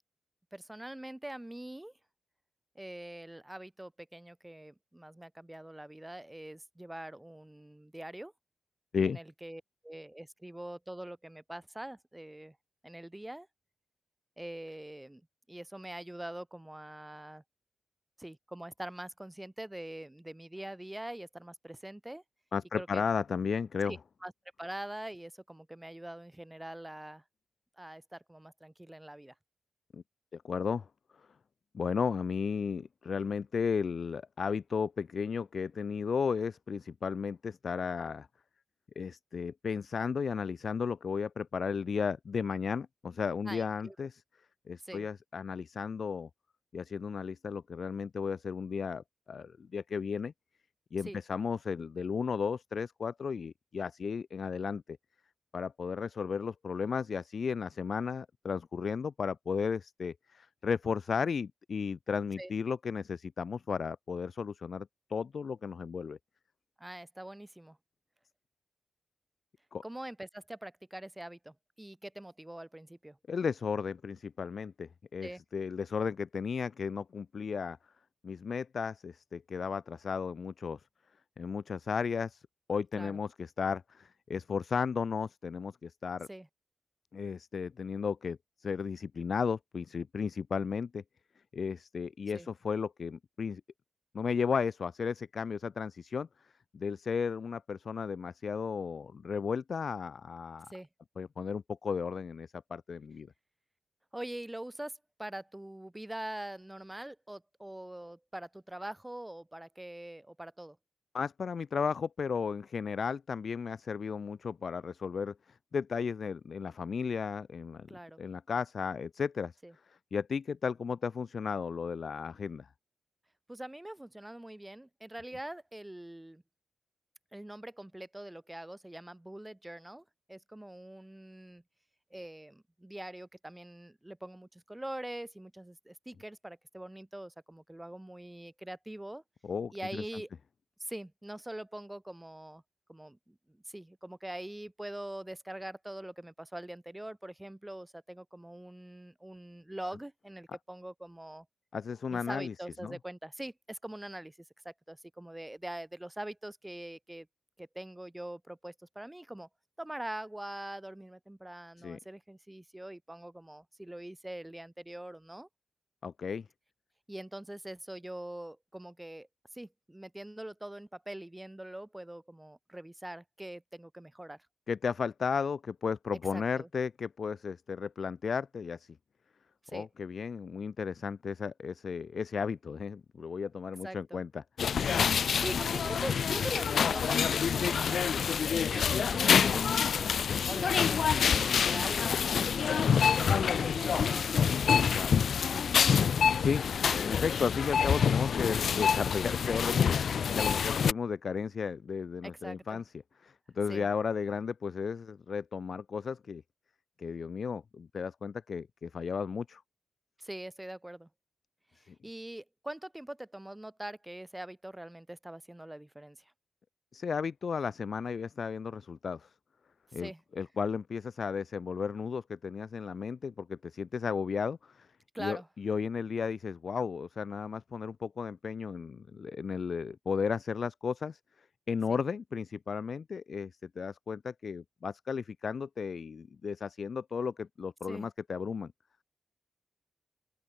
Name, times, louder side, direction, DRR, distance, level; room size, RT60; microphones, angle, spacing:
voice 1, 0.5-1.9 2.8-8.3 9.1-12.6 12.8-13.5 14.4-15.2 15.5-17.4 18.2-22.2 22.8-23.0 23.9-24.3 24.6-27.2 27.8-29.3 43.5-44.0 44.8-45.1 51.1-51.2 62.4-62.5 66.8-67.8 69.8-73.2 75.2-75.4 82.9-83.2 86.3-86.5 92.3-92.5 100.7-100.9 104.1-110.8 117.9-118.2 119.6-119.7 123.5-126.4 127.3-131.6 132.1-139.2 139.7-140.3 140.8-142.6 142.9-151.5 152.1-154.4 154.6-157.3 157.6-159.5 159.8-165.5 167.1-174.4 176.3-176.7 179.6-179.9 183.8-184.2 185.2-190.1 190.5-194.6 194.9-195.9 198.6-198.8 202.2-202.8 203.7-203.9 210.2-211.1 211.7-216.3 219.9-220.2 225.1-225.5 231.9-232.0 237.9-238.1, right 1 dB, 10° right, 7.5 m, -44 dB
voice 2, 22.5-24.0 29.9-30.0 30.3-30.9 31.7-38.3 38.9-44.2 44.7-46.3 46.7-50.3 50.9-55.0 55.5-66.2 69.7-69.8 73.3-77.8 78.2-80.8 81.4-82.4 82.7-86.3 87.1-91.0 91.5-93.6 94.1-96.3 96.7-100.7 101.2-103.3 111.1-117.9 118.2-119.5 119.9-122.7 139.4-140.0 151.7-152.5 152.8-153.0 161.8-162.0 166.0-166.5 174.7-179.0 179.7-184.4 194.9-195.2 196.4-196.6 196.9-199.9 200.3-202.8 203.2-206.4 207.0-209.6 211.9-212.0 216.9-219.3 219.9-224.9 225.2-231.2 231.7-238.7, left 6 dB, 60° left, 3.2 m, -34 dB
sound 1, 184.6-200.9, left 7 dB, 85° left, 1.5 m, -27 dB
open air
wide cardioid pair, 115°, 0 cm